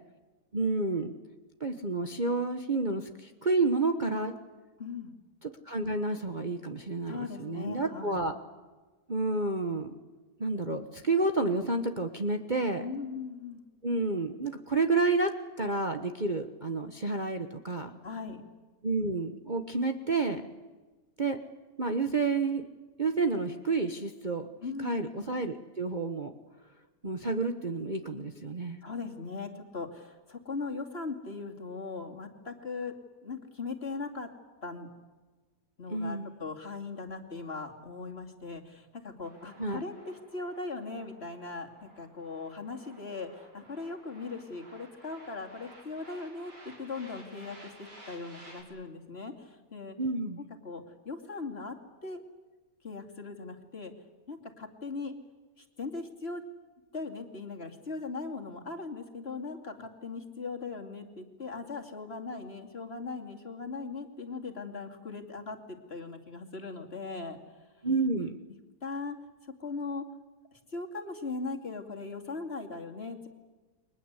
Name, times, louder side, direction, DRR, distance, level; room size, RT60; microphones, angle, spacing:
voice 1, 0.5-1.1 1.6-4.3 5.6-8.3 9.1-9.9 10.4-12.8 13.8-17.9 18.8-20.4 21.2-21.4 21.8-22.7 23.0-24.5 24.8-26.3 27.0-28.8 35.9-36.3 39.6-39.8 50.0-50.4 67.8-68.4, right 3 dB, 30° right, 5 dB, 1.2 m, -30 dB
voice 2, 4.8-5.1 7.0-8.2 12.8-13.6 18.0-18.4 24.6-25.0 28.8-32.9 33.2-34.3 34.6-34.9 35.8-50.0 50.4-52.2 52.8-53.9 54.3-55.1 55.6-56.4 56.9-67.4 68.5-69.2 69.4-70.0 70.5-73.3, left 4 dB, 35° left, 2 dB, 2.9 m, -39 dB
Noise Buildup, 39.2-48.6, right 1 dB, 75° right, 6.8 m, -54 dB
30.0 x 23.0 x 8.3 m, 1.3 s
omnidirectional pair, 1.8 m